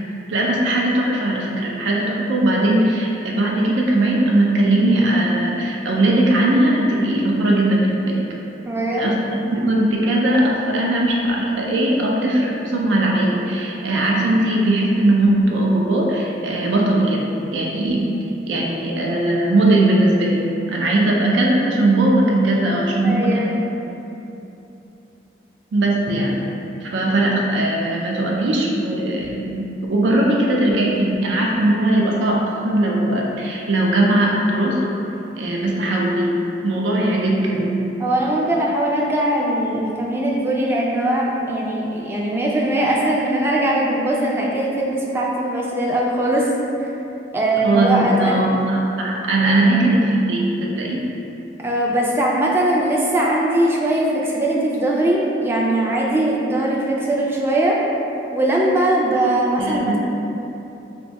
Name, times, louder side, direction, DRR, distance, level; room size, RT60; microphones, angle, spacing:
voice 1, 0.3-8.2 9.0-9.2 9.5-18.1 18.5-20.4 20.7-23.5 25.7-26.4 26.8-34.9 35.4-37.8 47.6-51.0 59.6-60.0, right 1 dB, 80° right, -2 dB, 0.4 m, -19 dB
voice 2, 8.6-9.1 23.0-23.5 27.0-27.2 38.0-46.5 46.8-46.9 47.3-48.4 49.7-50.0 51.6-57.8 58.3-60.0, right 1 dB, 15° right, -4 dB, 0.3 m, -20 dB
2.6 x 2.2 x 4.0 m, 2.9 s
head